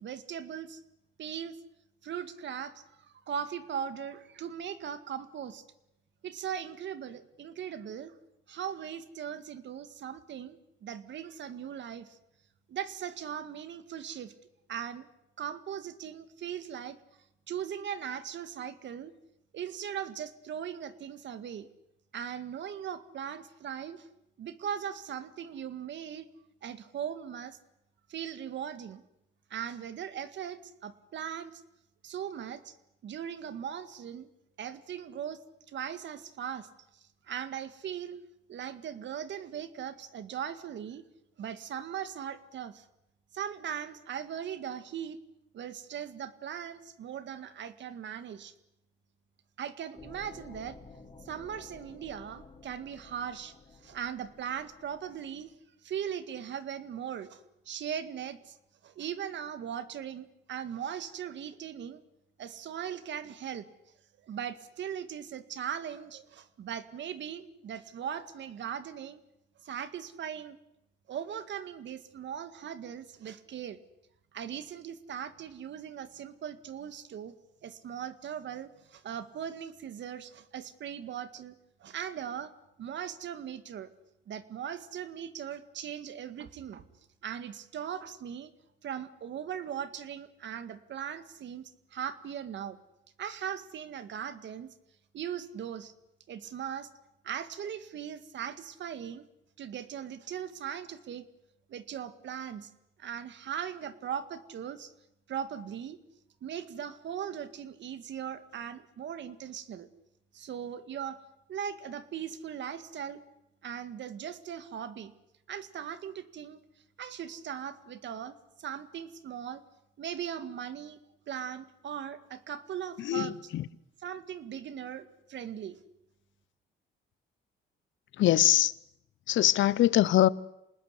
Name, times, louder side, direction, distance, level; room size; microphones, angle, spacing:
voice 1, 0.0-0.8 1.2-1.6 2.0-5.6 6.2-8.1 8.5-12.2 12.7-14.3 14.7-15.1 15.4-17.0 17.5-19.1 19.5-21.7 22.1-24.1 24.4-26.3 26.6-27.6 28.1-29.0 29.5-31.6 32.0-32.8 33.0-34.3 34.6-35.4 35.7-38.2 38.5-41.0 41.4-42.9 43.3-45.2 45.5-48.5 49.6-50.8 51.2-53.5 53.8-55.6 55.8-58.6 58.8-62.0 62.4-63.7 64.2-69.2 69.6-70.6 71.1-73.8 74.3-77.3 77.6-82.5 82.8-83.9 84.3-86.8 87.2-88.5 88.8-92.8 93.2-94.7 95.1-95.9 96.3-96.9 97.2-99.2 99.6-101.3 101.7-102.7 103.0-104.9 105.3-106.0 106.4-109.9 110.3-111.2 111.5-113.2 113.6-115.1 115.5-116.6 117.0-119.6 120.0-121.0 121.3-123.5 124.0-125.8, right 9 dB, 65° right, 2.0 m, -39 dB
sound 1, 50.0-55.5, left 3 dB, 25° left, 4.8 m, -53 dB
voice 2, 123.0-123.6 128.2-128.7 129.3-130.3, left 13 dB, 75° left, 0.9 m, -23 dB
27.5 x 19.5 x 8.2 m
cardioid pair, 90°, 20 cm